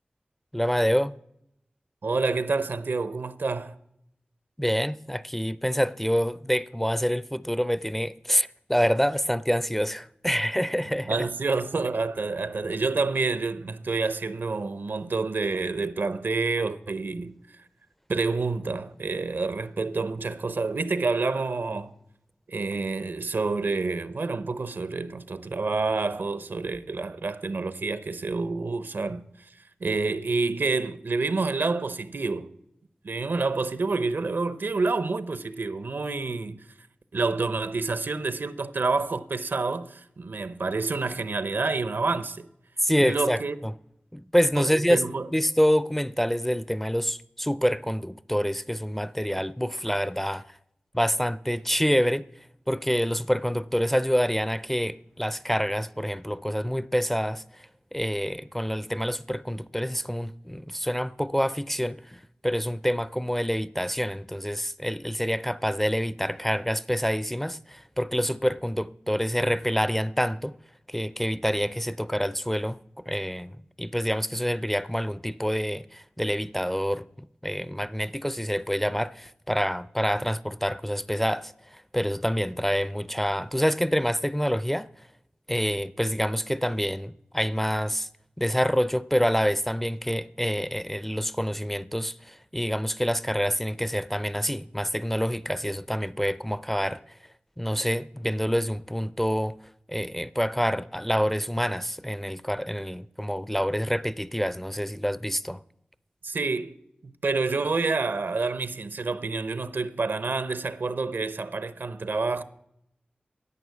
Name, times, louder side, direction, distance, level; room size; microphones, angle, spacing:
voice 1, 0.5-1.1 4.6-11.3 42.8-43.7 44.1-45.0 45.3-50.4 50.9-52.2 52.7-57.4 57.9-70.5 70.9-72.8 73.1-77.1 77.4-84.9 85.5-88.1 88.4-97.0 97.6-99.6 99.9-105.6, equal, 5° left, 0.4 m, -27 dB
voice 2, 2.0-3.8 11.1-17.3 18.1-21.9 22.5-29.5 29.8-32.5 33.0-36.6 37.1-42.5 43.0-43.6 44.6-45.3 106.2-106.7 107.0-112.4, right 3 dB, 75° right, 0.7 m, -28 dB
11.0 x 9.1 x 8.1 m
wide cardioid pair, 80°, 3 cm